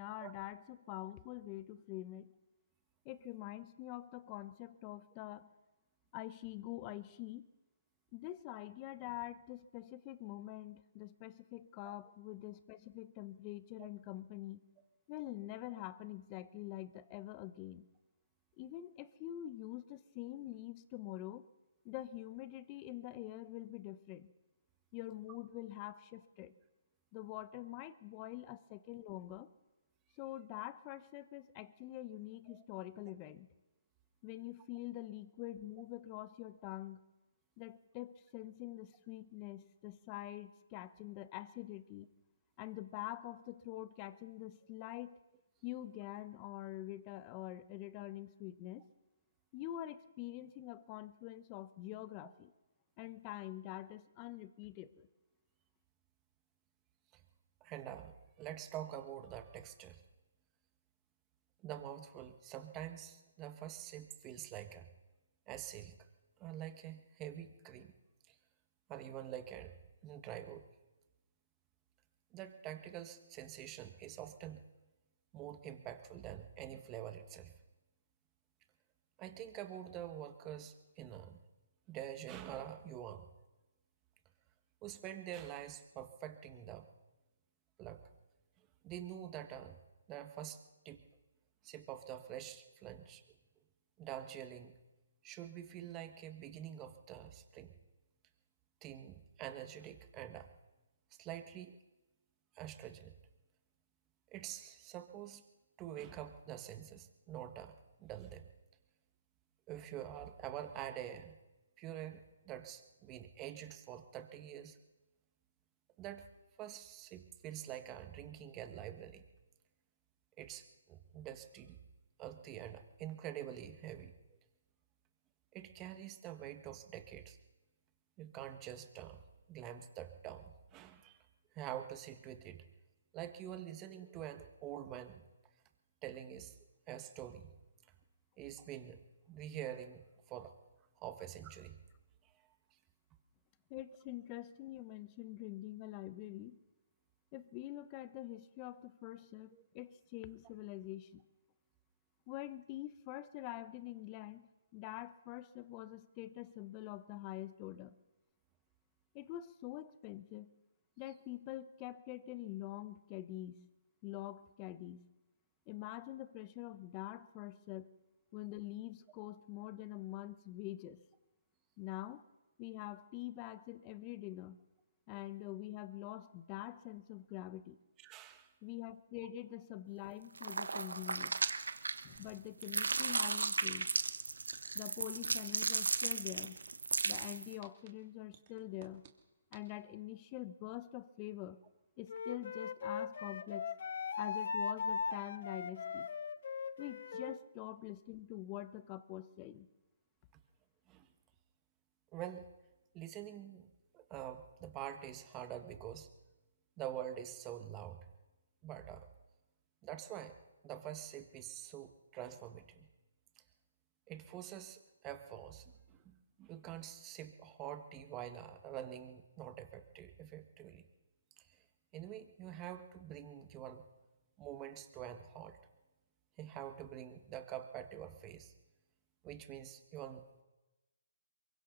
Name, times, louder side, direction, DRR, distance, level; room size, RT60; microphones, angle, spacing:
voice 1, 0.0-2.3 3.0-5.5 6.1-7.5 8.1-14.6 15.1-17.9 18.6-21.5 21.8-24.3 24.9-26.5 27.1-29.5 30.2-33.5 34.2-37.0 37.6-42.1 42.6-45.2 45.6-48.8 49.5-52.5 53.0-55.1 143.7-146.6 147.3-151.2 152.3-157.9 159.1-160.5 161.0-163.7 164.0-165.1 165.7-167.9 168.3-171.0 171.8-172.2 172.6-174.6 175.1-177.8 178.6-181.4 182.0-183.9 184.7-186.6 187.0-189.0 189.5-191.6 192.0-193.7 194.2-196.1 196.8-199.7, left 15 dB, 25° left, 14 dB, 1.1 m, -46 dB
voice 2, 57.6-60.0 61.6-64.9 65.5-66.0 66.4-67.9 68.3-68.4 68.9-69.8 70.0-70.6 72.3-74.6 75.3-77.6 79.2-81.4 81.9-83.3 84.8-86.9 87.8-88.0 88.8-89.8 90.1-91.0 91.6-93.2 94.0-94.8 95.2-97.7 98.8-100.5 101.2-101.8 102.6-103.1 104.3-105.4 105.8-108.5 109.7-111.4 111.8-114.8 116.0-116.3 116.6-119.2 120.4-121.8 122.2-124.4 125.5-127.4 128.2-129.2 129.5-131.2 131.5-132.6 133.1-135.2 136.0-136.5 136.9-137.5 138.4-139.0 139.3-140.5 141.0-141.8 178.0-178.5 200.9-201.1 202.1-202.5 202.9-206.1 206.8-208.0 208.6-209.1 209.8-210.4 210.6-212.9 214.1-220.8 221.4-221.6 221.9-223.8 224.4-225.6 226.4-228.5 229.2-230.2, right 11 dB, 20° right, 7 dB, 1.8 m, -46 dB
sound 1, 180.4-182.3 182.6-187.5, right 4 dB, 85° right, 1.2 m, -35 dB
sound 2, 182.2-182.3 182.6-183.4 183.8-184.1 184.5-185.3 185.7-186.0 186.4-187.2 187.6-187.9 188.3-189.1 189.5-189.6, right 12 dB, 40° right, 2.7 m, -56 dB
Wind instrument woodwind instrument, 192.1-197.4, left 6 dB, 60° left, 0.8 m, -39 dB
28.0 x 23.5 x 4.1 m, 1.1 s
hypercardioid pair, 150°, 0 cm